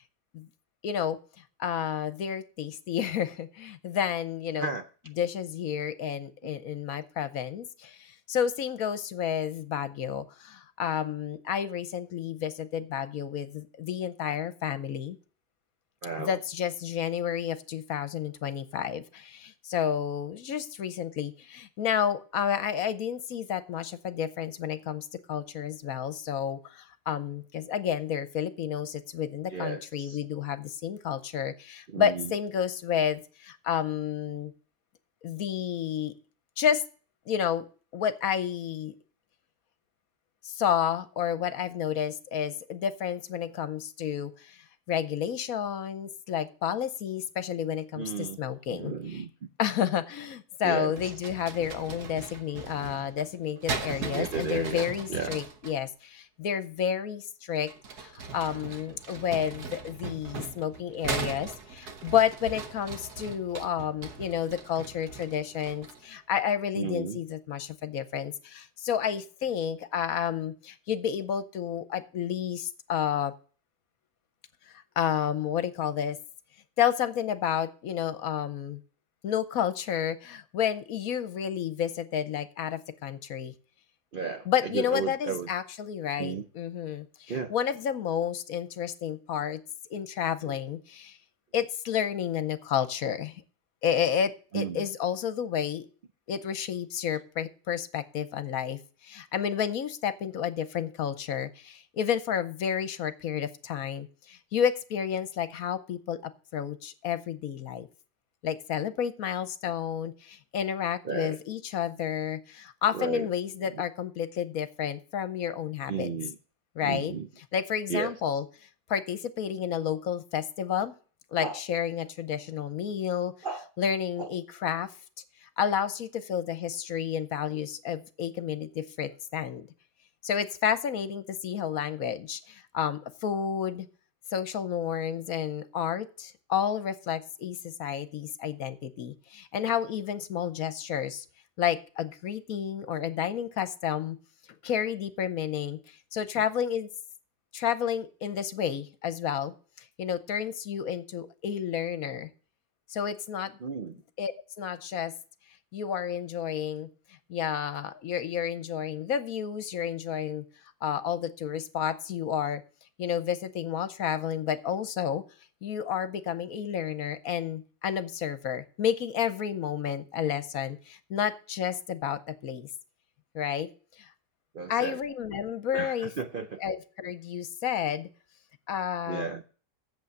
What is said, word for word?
you know, uh, they're tastier than, you know, Uh, dishes here in, in in my province. So same goes with Baguio. Um, I recently visited Baguio with the entire family. wow. That's just January of two thousand twenty-five. So just recently. Now, uh, I, I didn't see that much of a difference when it comes to culture as well. So, um, because again, they're Filipinos, it's within the country. We Yes. do have the same culture. But Mm, same goes with um the just, you know, what I saw or what I've noticed is a difference when it comes to regulations, like policies, especially when it comes to mm, smoking. So they yes. do have their own designate uh, designated areas, and Gated they're area. very Yeah. strict. Yes, they're very strict um, with the smoking areas. But when it comes to um, you know, the culture traditions, I, I really didn't Mm, see that much of a difference. So I think um, you'd be able to at least uh, um what do you call this, tell something about, you know, um no culture when you really visited like out of the country. yeah. I But you know do. I what, would. that I is would. actually right. Mm, Hmm. yeah. One of the most interesting parts in traveling, it's learning a new culture. It, it, it Mm, is also the way it reshapes your per- perspective on life. I mean, when you step into a different culture, even for a very short period of time, you experience like how people approach everyday life, like celebrate milestone, interact with right. each other, often in Right. ways that are completely different from your own Mm, habits, right? mm, Like for yes. example, participating in a local festival, like sharing a traditional meal, learning a craft, allows you to feel the history and values of a community firsthand. So it's fascinating to see how language, um, food, social norms, and art all reflects a society's identity, and how even small gestures like a greeting or a dining custom carry deeper meaning. So traveling is traveling in this way as well, you know, turns you into a learner. So it's not Mm, it's not just you are enjoying, yeah, you're you're enjoying the views, you're enjoying uh, all the tourist spots you are, you know, visiting while traveling, but also you are becoming a learner and an observer, making every moment a lesson, not just about a place, right? that's I it. remember, I think I've heard you said, um, Yeah.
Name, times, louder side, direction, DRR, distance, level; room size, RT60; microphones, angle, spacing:
voice 1, 0.8-1.2 1.6-4.7 5.2-15.2 16.2-34.5 35.2-36.1 36.6-36.8 37.3-37.6 37.9-38.9 40.4-49.2 49.6-57.7 58.0-73.3 74.7-76.2 76.8-78.8 79.2-83.5 84.5-89.6 89.9-91.2 91.5-93.4 93.8-95.9 96.3-107.9 108.4-116.1 116.8-117.1 117.5-118.4 118.9-120.9 121.3-123.3 123.8-124.9 125.4-129.7 130.2-133.9 134.3-141.2 141.6-144.2 144.6-146.9 147.5-149.5 150.0-152.3 152.9-153.5 154.2-155.1 155.7-156.9 157.3-160.4 160.8-162.6 163.0-165.2 165.6-172.7 173.3-173.7 174.0-174.1 174.7-176.1 176.6-178.1 178.7-179.3, left 9 dB, 70° left, 13 dB, 1.1 m, -31 dB
voice 2, 16.0-16.4 29.5-30.2 31.9-32.3 48.0-48.4 48.7-49.3 50.6-50.9 53.9-55.4 66.7-67.2 84.1-85.5 86.2-86.4 87.3-87.5 90.5-90.6 94.5-94.9 111.0-111.4 112.9-113.3 113.6-113.8 115.9-116.4 116.8-117.3 117.9-118.1 121.4-121.6 123.4-123.7 124.2-124.3 153.6-153.9 174.5-175.0 175.7-176.6 179.1-179.4, right 5 dB, 55° right, 7 dB, 0.6 m, -34 dB
sound 1, 50.9-55.8 57.5-66.1, right 4 dB, 80° right, 1.9 m, -39 dB
8.3 x 7.5 x 7.7 m, 0.39 s
omnidirectional pair, 1.7 m